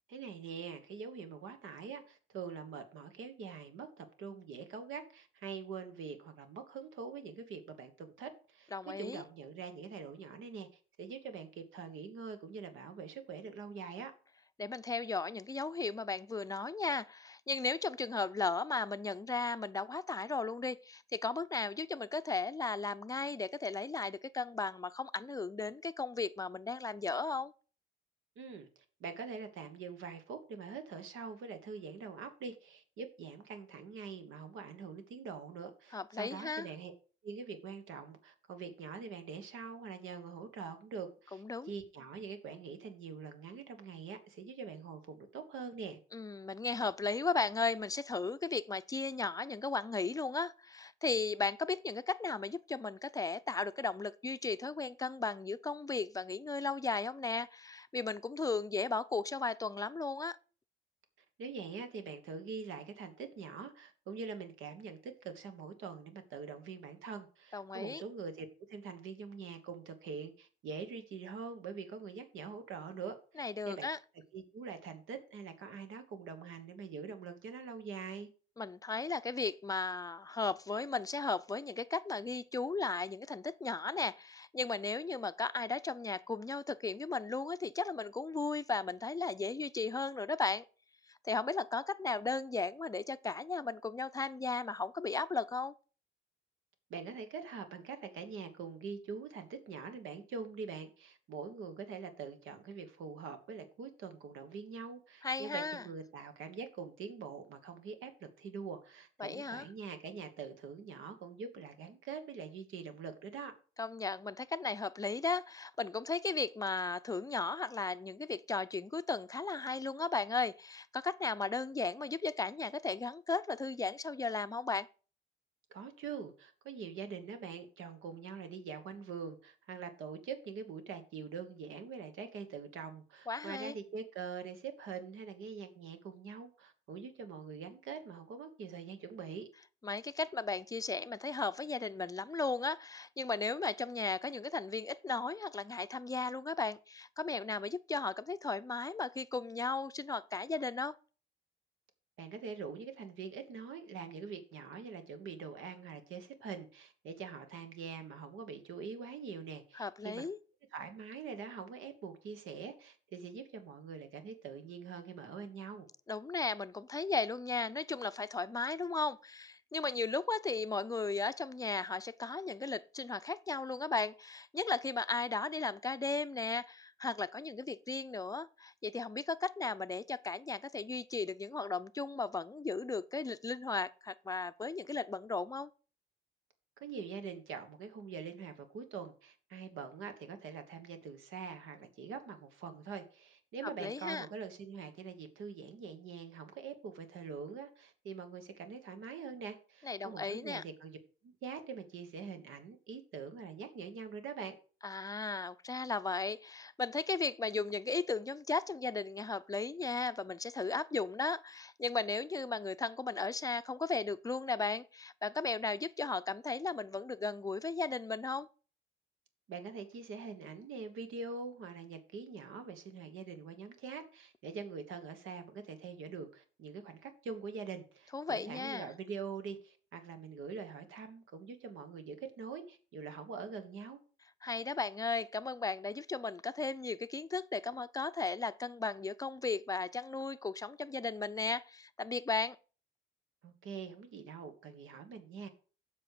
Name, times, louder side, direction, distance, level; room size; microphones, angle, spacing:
voice 1, 0.1-14.1 28.4-36.9 37.2-46.0 61.4-73.9 74.3-78.3 96.9-113.5 125.7-139.5 152.2-160.3 160.7-165.9 186.8-201.0 201.2-204.6 219.5-234.0 243.4-245.5, right 6 dB, 85° right, 1.4 m, -44 dB
voice 2, 8.7-9.2 14.6-27.5 35.9-36.7 41.4-41.7 46.1-60.4 67.5-68.0 73.4-74.0 78.6-90.6 91.2-95.7 105.2-105.8 109.2-109.7 113.8-124.9 133.3-133.8 139.8-150.9 159.7-160.4 166.1-185.7 193.6-194.3 199.8-200.6 204.8-218.5 228.1-228.9 234.4-242.6, left 4 dB, 15° left, 0.5 m, -36 dB
7.7 x 5.3 x 6.5 m
cardioid pair, 90°, 20 cm